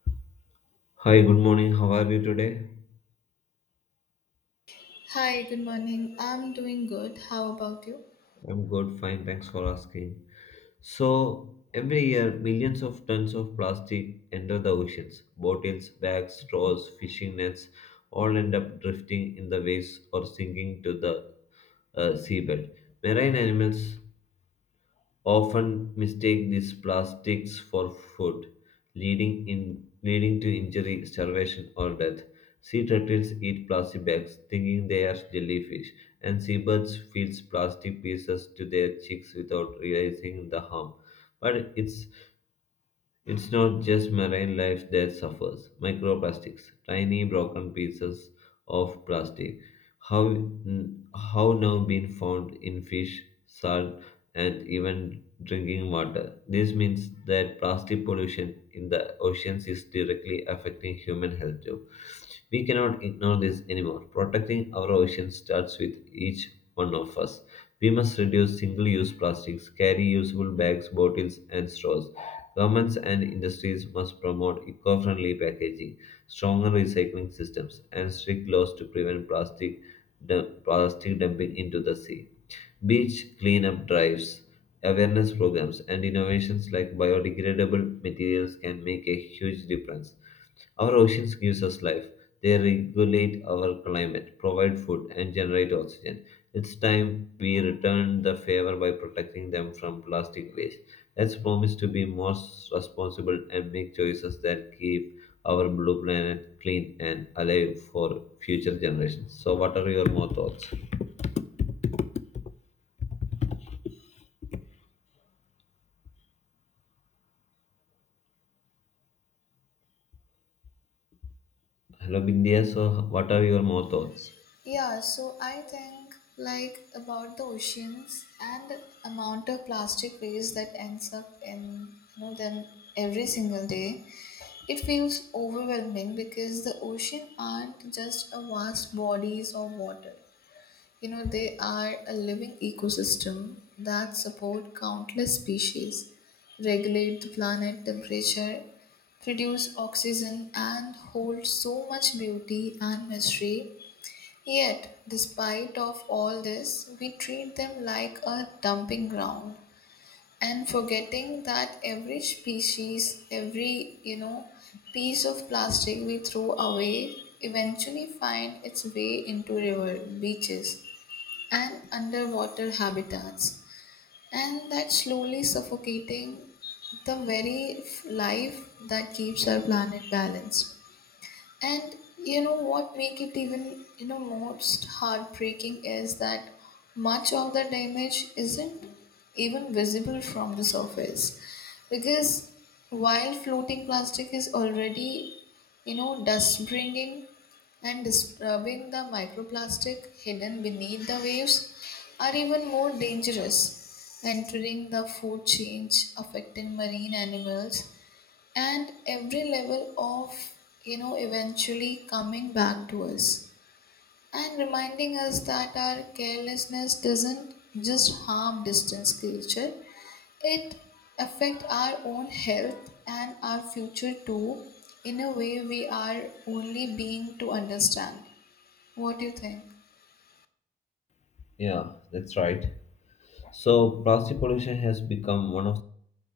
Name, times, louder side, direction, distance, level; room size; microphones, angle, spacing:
voice 1, 1.0-2.8 8.4-21.3 21.9-22.7 23.0-24.0 25.3-28.5 29.0-32.3 32.6-35.9 36.2-40.9 41.4-42.2 43.3-46.6 46.9-48.3 48.7-49.6 50.0-53.2 53.5-66.5 66.8-79.8 80.2-84.4 84.8-90.3 90.8-92.1 92.4-105.1 105.4-112.1 113.3-113.6 114.5-114.6 122.0-124.3 231.6-232.7 233.4-235.8, left 7 dB, 40° left, 0.4 m, -27 dB
voice 2, 4.7-8.0 124.6-126.1 126.4-140.2 140.5-140.7 141.0-146.0 146.5-148.6 149.2-154.8 155.1-159.6 159.9-189.0 189.3-192.5 192.9-195.4 195.9-197.2 197.8-208.2 208.5-210.5 210.8-213.4 214.3-217.5 217.7-228.3 229.0-229.6, left 7 dB, 70° left, 0.9 m, -31 dB
9.6 x 6.0 x 5.2 m
cardioid pair, 90°, 17 cm